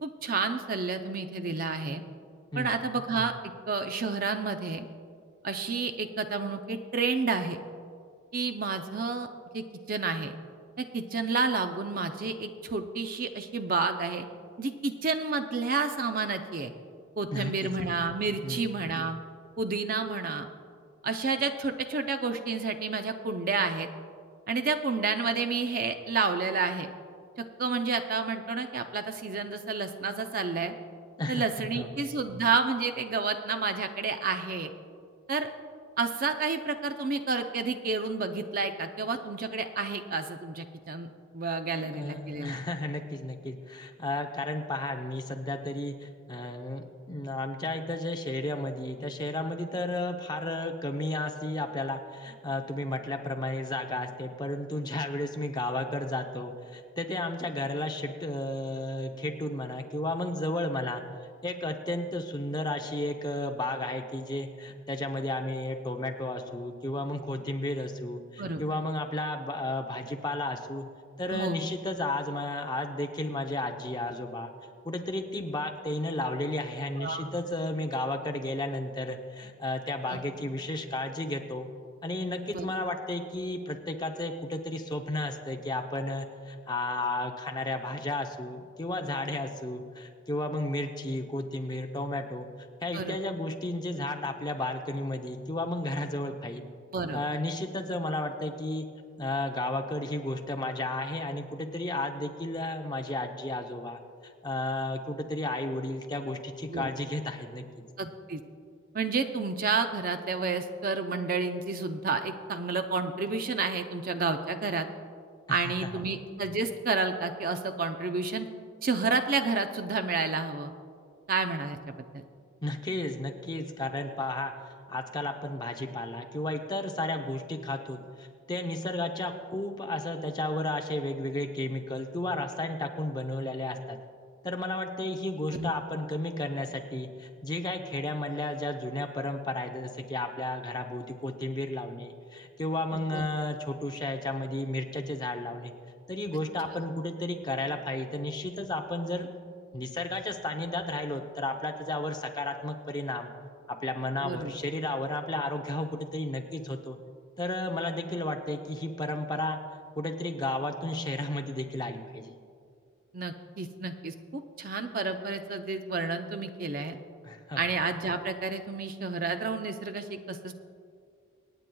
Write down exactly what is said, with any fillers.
खूप छान सल्ला तुम्ही इथे दिला आहे. पण हं. आता बघा एक अ, शहरांमध्ये अशी एक आता म्हणू की ट्रेंड आहे, की माझं जे किचन आहे, त्या किचनला लागून माझी एक छोटीशी अशी बाग आहे, जी किचनमधल्या सामानाची आहे. कोथिंबीर नक्कीच. म्हणा, मिरची हं. म्हणा, पुदिना म्हणा, अशा ज्या छोट्या-छोट्या गोष्टींसाठी माझ्या कुंड्या आहेत आणि त्या कुंड्यांमध्ये मी हे लावलेलं आहे. चक्क म्हणजे आता म्हणतो ना, की आपला आता सीझन जसा लसणाचा चाललाय, तर लसणीची अगदी. सुद्धा म्हणजे ते गवत ना माझ्याकडे आहे. तर असा काही प्रकार तुम्ही कर कधी करून बघितलाय का? किंवा तुमच्याकडे आहे का असं तुमच्या किचन अ, अ, गॅलरीला केलेलं? नक्कीच, नक्कीच. अ, कारण पहा मी सध्या तरी अ, न आमच्या इथं जे शहरामध्ये त्या शहरामध्ये तर अ, फार अ, कमी अशी आपल्याला अ, तुम्ही म्हटल्याप्रमाणे जागा असते. परंतु ज्यावेळेस मी गावाकडे जातो, तर ते आमच्या घराला शिट अ, खेटून म्हणा किंवा मग जवळ म्हणा, एक अत्यंत सुंदर अशी एक अ, बाग आहे, की जे त्याच्यामध्ये आम्ही टोमॅटो असू किंवा मग कोथिंबीर असू किंवा बरोबर. मग आपला भा भाजीपाला असू, तर अ, हो. निश्चितच आज मा आज देखील माझे आजी-आजोबा कुठेतरी ती बाग त्यांनी लावलेली आहे आणि वाह! निश्चितच अ, मी गावाकडे गेल्यानंतर अ, त्या बागेची अगदी. विशेष काळजी घेतो आणि नक्कीच मला बरोबर. वाटतंय, की प्रत्येकाचं एक कुठेतरी स्वप्न असतं, की आपण अ, आ, खाणाऱ्या भाज्या असू किंवा झाडे असू किंवा मग मिरची, कोथिंबीर, टोमॅटो ह्या इत्यादी बरोबर. ज्या गोष्टींचे झाड आपल्या बाल्कनीमध्ये किंवा मग घराजवळ पाहिजे. अ, बरोबर. निश्चितच मला वाटतं, की अ, गावाकडे ही गोष्ट माझ्या आहे आणि कुठेतरी आज देखील अ, माझी आजी-आजोबा अ, कुठेतरी आई-वडील त्या गोष्टीची हो. काळजी घेत आहेत. नक्कीच. अगदीच. म्हणजे तुमच्या घरातल्या वयस्कर मंडळींची सुद्धा एक चांगलं कॉन्ट्रिब्युशन आहे तुमच्या गावच्या घरात आणि तुम्ही सजेस्ट कराल का, की असं कॉन्ट्रिब्युशन शहरातल्या घरात सुद्धा मिळायला हवं? काय म्हणाल याच्याबद्दल? नक्कीच, नक्कीच. कारण पहा, आजकाल आपण भाजीपाला किंवा इतर साऱ्या गोष्टी खातो. ते निसर्गाच्या खूप असं त्याच्यावर असे वेगवेगळे केमिकल किंवा रसायन टाकून बनवलेले असतात. तर मला वाटतंय ही गोष्ट बरोबर. आपण कमी करण्यासाठी जे काही खेड्यामधल्या ज्या जुन्या परंपरा आहेत, जसं की आपल्या घराभोवती कोथिंबीर लावणे किंवा मग बरं. अ, छोट्याशा ह्याच्यामध्ये मिरच्याचे झाड लावणे. तर ही गोष्ट अच्छा. आपण कुठेतरी करायला पाहिजे. तर निश्चितच आपण जर निसर्गाच्या सानिध्यात राहिलो, तर आपला त्याच्यावर सकारात्मक परिणाम आपल्या मनावर, बरोबर. शरीरावर, आपल्या आरोग्यावर कुठेतरी नक्कीच होतो. तर अ, मला देखील वाटतंय, की ही परंपरा कुठेतरी गावातून शहरामध्ये देखील आली पाहिजे. नक्कीच, नक्कीच. खूप छान परंपरेचं जे वर्णन तुम्ही केलंय आणि आज ज्या प्रकारे तुम्ही शहरात राहून निसर्गाशी कसं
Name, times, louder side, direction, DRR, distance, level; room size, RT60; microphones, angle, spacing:
voice 1, 0.0-2.0 2.6-3.3 3.7-4.9 5.4-7.6 8.3-9.3 9.5-10.3 10.8-14.3 14.6-16.7 17.2-19.2 19.6-20.5 21.0-23.9 24.5-26.9 27.4-30.7 31.3-34.7 35.3-35.5 36.0-41.1 41.3-42.6 68.4-68.6 71.3-71.7 77.0-77.2 80.0-80.2 80.4-80.6 82.5-82.7 92.9-93.2 96.9-97.2 106.7-106.9 108.0-108.4 108.9-114.9 115.5-118.5 118.8-120.7 121.3-122.2 135.5-135.7 143.1-143.2 154.2-154.5 163.1-167.0 167.6-170.5, right 4 dB, 45° right, 8 dB, 0.5 m, -30 dB
voice 2, 17.3-17.9 18.4-18.6 31.2-32.0 41.7-61.0 61.4-70.9 71.2-74.5 74.8-81.7 82.0-92.5 92.8-96.6 97.1-98.9 99.2-107.6 115.5-116.1 122.6-124.5 124.9-134.0 134.4-145.7 146.1-149.3 149.7-153.3 153.8-157.0 157.4-159.6 160.0-162.4 167.2-167.6, left 1 dB, 20° left, 4 dB, 0.6 m, -33 dB
27.0 x 9.1 x 2.3 m, 2.2 s
head